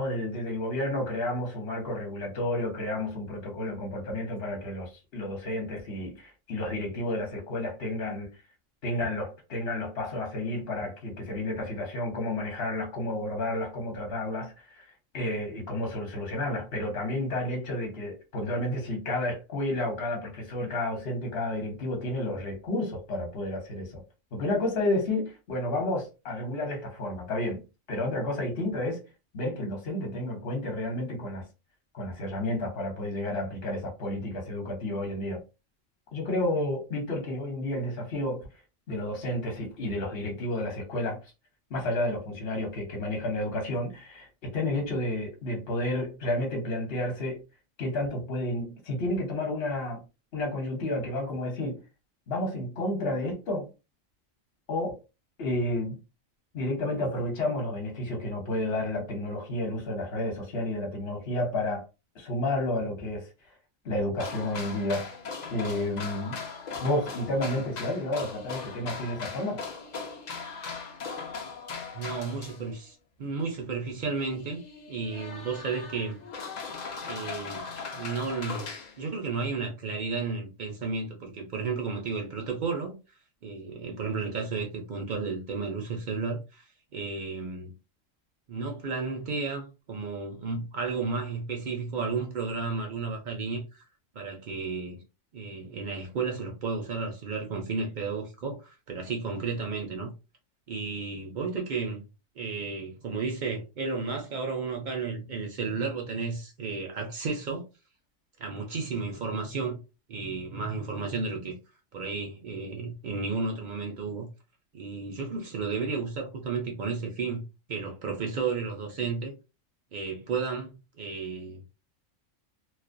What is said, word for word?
Desde el gobierno creamos un marco regulatorio, creamos un protocolo de comportamiento para que los, los docentes y, y los directivos de las escuelas tengan, tengan, los, tengan los pasos a seguir para que, que se evite esta situación, cómo manejarlas, cómo abordarlas, cómo tratarlas eh, y cómo solucionarlas. Pero también está el hecho de que puntualmente si cada escuela o cada profesor, cada docente, cada directivo tiene los recursos para poder hacer eso. Porque una cosa es decir, bueno, vamos a regular de esta forma, está bien, pero otra cosa distinta es ver que el docente tenga cuenta realmente con las, con las herramientas para poder llegar a aplicar esas políticas educativas hoy en día. Yo creo, Víctor, que hoy en día el desafío de los docentes y, y de los directivos de las escuelas, más allá de los funcionarios que, que manejan la educación, está en el hecho de, de poder realmente plantearse qué tanto pueden, si tienen que tomar una, una coyuntiva que va como decir, ¿vamos en contra de esto? O eh, directamente aprovechamos los beneficios que nos puede dar la tecnología, el uso de las redes sociales y de la tecnología para sumarlo a lo que es la educación hoy en día. Eh, ¿Vos internamente se ha llegado a tratar este tema así de esa forma? No, muy, super, muy superficialmente, y vos sabés que eh, no, no, yo creo que no hay una claridad en el pensamiento, porque por ejemplo, como te digo, el protocolo, Eh, por ejemplo, en el caso este puntual del tema del uso del celular, eh, no plantea como un, algo más específico, algún programa, alguna baja línea para que eh, en las escuelas se los pueda usar al celular con fines pedagógicos, pero así concretamente, ¿no? Y vos viste que, eh, como dice Elon Musk, ahora uno acá en el, en el celular vos tenés eh, acceso a muchísima información, y más información de lo que por ahí eh, en ningún otro momento hubo. Y yo creo que se lo debería usar justamente con ese fin, que los profesores, los docentes eh, puedan eh,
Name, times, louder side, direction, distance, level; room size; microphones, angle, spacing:
voice 1, 0.0-8.3 8.8-14.9 15.1-24.0 24.3-27.6 27.9-29.0 29.3-31.4 31.9-35.4 36.1-38.5 38.9-41.3 41.7-47.4 47.8-50.0 50.3-51.8 52.3-53.7 54.7-55.0 55.4-56.0 56.5-61.8 62.1-63.3 63.8-65.1 65.5-66.4 66.8-69.6, left 1 dB, 55° left, 0.9 m, -31 dB
sound 1, 64.2-72.7 73.4-73.5 74.0-79.0, left 5 dB, 75° left, 0.3 m, -39 dB
voice 2, 71.9-74.6 74.9-76.2 77.1-77.6 77.9-78.7 79.0-83.0 83.4-86.6 86.9-87.7 88.5-93.8 94.1-95.0 95.3-100.1 100.7-102.0 102.4-107.7 108.4-109.8 110.1-111.6 111.9-114.3 114.7-117.4 117.7-119.3 119.9-121.6, right 4 dB, 60° right, 0.5 m, -33 dB
2.3 x 2.1 x 2.5 m
omnidirectional pair, 1.3 m